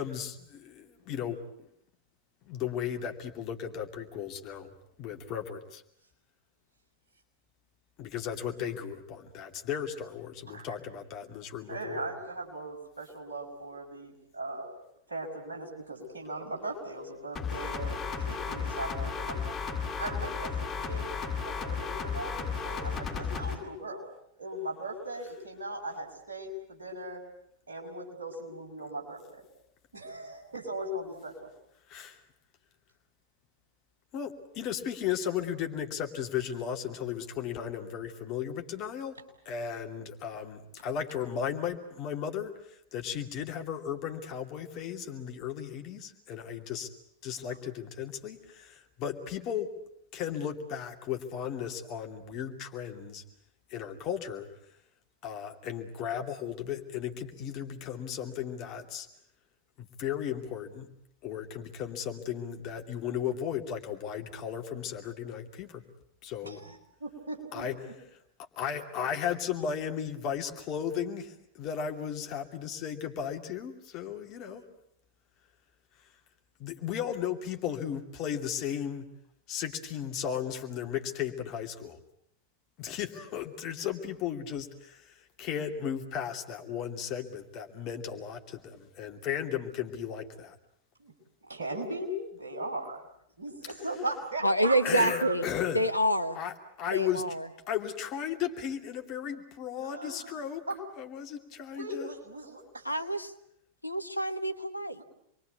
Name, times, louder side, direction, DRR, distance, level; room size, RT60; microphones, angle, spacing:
voice 1, 0.0-1.7 2.4-4.7 5.0-5.8 8.0-12.1 31.9-32.2 34.1-39.2 39.4-46.9 47.2-49.7 50.1-53.2 53.7-54.5 55.2-59.1 59.8-60.9 61.2-65.8 66.2-66.6 67.5-67.7 68.6-74.6 76.6-79.1 79.5-82.0 82.8-90.5 94.8-95.8 96.4-97.2 97.7-100.6 101.0-102.1, left 8 dB, 40° left, 4 dB, 2.7 m, -35 dB
voice 2, 11.7-14.8 15.1-19.4 20.0-21.1 21.4-24.1 24.4-27.2 27.7-29.4 29.9-31.5 44.9-45.0 66.4-67.9 91.0-91.1 91.4-93.0 93.4-95.3 99.8-100.8 101.7-103.1 104.9-105.0, right 1 dB, 70° right, 1 dB, 6.0 m, -39 dB
sound 1, 17.4-23.5, left 5 dB, 20° left, 7.6 m, -34 dB
voice 3, 94.4-95.4 95.7-96.4 96.9-97.5 102.8-103.3 103.8-105.0, right 1 dB, 85° left, 13 dB, 1.2 m, -27 dB
28.0 x 23.0 x 8.2 m, 0.73 s
figure-of-eight pair, 90°, 0 cm